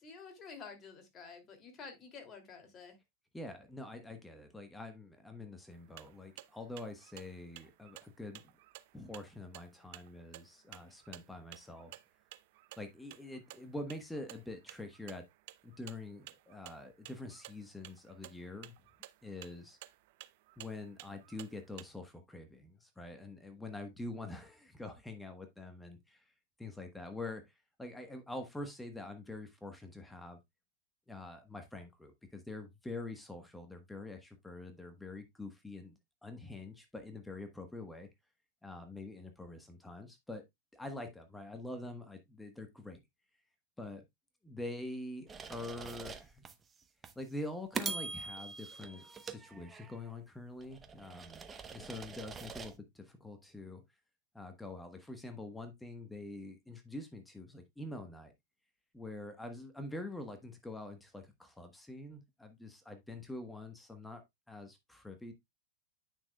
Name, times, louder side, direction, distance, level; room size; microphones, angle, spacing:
voice 1, 0.0-3.0, left 5 dB, 30° left, 2.6 m, -50 dB
voice 2, 3.3-8.5 8.9-12.0 12.8-15.2 15.6-18.7 19.2-19.8 20.6-26.3 26.6-27.4 27.8-30.4 31.1-38.1 38.6-40.4 40.7-43.0 43.8-44.1 44.4-46.4 47.2-51.4 51.7-53.8 54.3-58.3 58.9-64.2 64.5-65.3, left 2 dB, 5° left, 1.2 m, -45 dB
sound 1, 5.7-21.8, right 16 dB, 60° right, 0.5 m, -55 dB
sound 2, 45.3-46.5 47.0-47.2 47.7-50.1 50.6-52.8, right 5 dB, 20° right, 0.9 m, -43 dB
9.1 x 6.0 x 2.3 m
hypercardioid pair, 100°, 0 cm